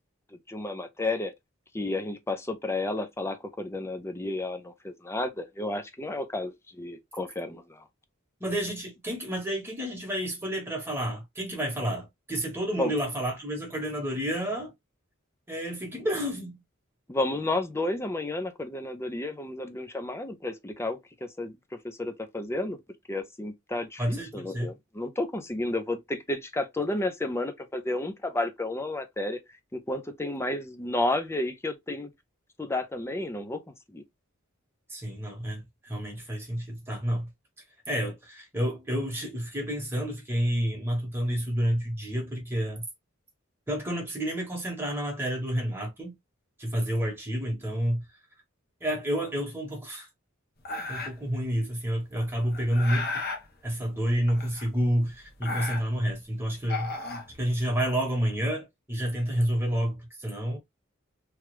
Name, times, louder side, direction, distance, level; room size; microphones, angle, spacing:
voice 1, 0.5-1.3 1.7-7.8 12.8-12.9 17.1-21.6 21.8-22.8 23.1-29.4 29.7-32.1 32.6-33.6 33.9-34.0, left 2 dB, 10° left, 0.5 m, -31 dB
voice 2, 8.4-14.7 15.5-16.6 24.0-24.7 34.9-37.3 37.9-42.8 43.7-46.1 46.6-48.0 48.8-50.1 50.9-53.1 53.6-56.9 57.4-60.6, equal, 10° right, 1.3 m, -29 dB
sound 1, 50.6-51.3 52.2-53.4 54.3-54.9 55.2-56.1 56.6-57.8, left 3 dB, 50° left, 0.8 m, -35 dB
3.1 x 2.4 x 3.2 m
head